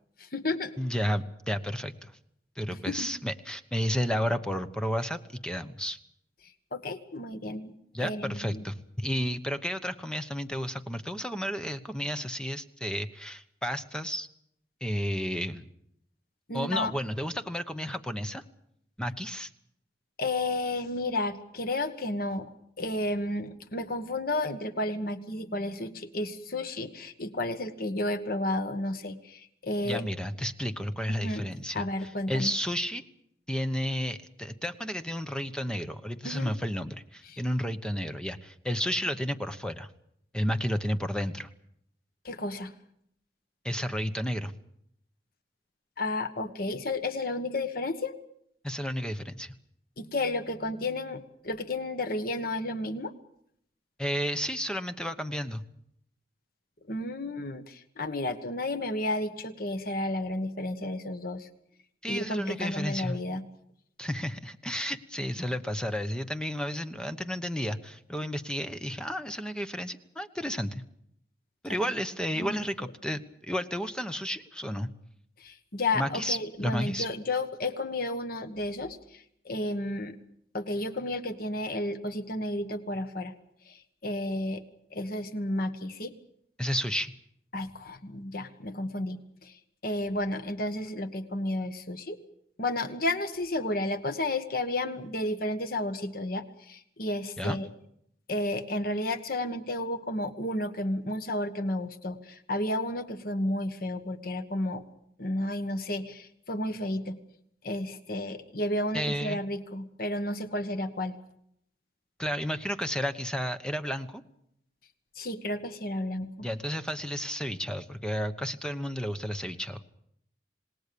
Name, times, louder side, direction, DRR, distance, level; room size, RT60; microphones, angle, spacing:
voice 1, 0.2-0.7 2.7-3.1 6.7-7.7 8.0-8.6 16.5-16.9 20.2-22.5 22.8-30.0 31.1-31.4 31.7-32.5 36.2-36.5 37.2-37.4 42.2-42.7 46.0-48.1 50.0-53.1 56.9-61.5 62.1-63.4 72.3-72.6 75.4-80.2 80.5-83.3 83.7-84.6 84.9-86.1 87.5-92.2 92.6-97.7 98.3-104.8 105.2-107.2 107.6-111.2 115.1-116.5, left 1 dB, 55° left, 10 dB, 1.4 m, -32 dB
voice 2, 0.8-2.1 2.6-6.0 7.9-14.3 14.8-15.7 16.5-18.4 19.0-19.5 29.8-31.8 32.3-33.0 33.5-39.9 40.3-41.5 43.6-44.5 48.6-49.5 54.0-55.6 62.0-63.2 64.0-70.8 71.6-74.9 75.9-77.1 86.6-87.1 97.4-97.6 108.9-109.4 112.2-114.2 116.4-119.8, equal, 5° left, 9 dB, 1.1 m, -32 dB
27.0 x 19.0 x 6.9 m, 0.72 s
head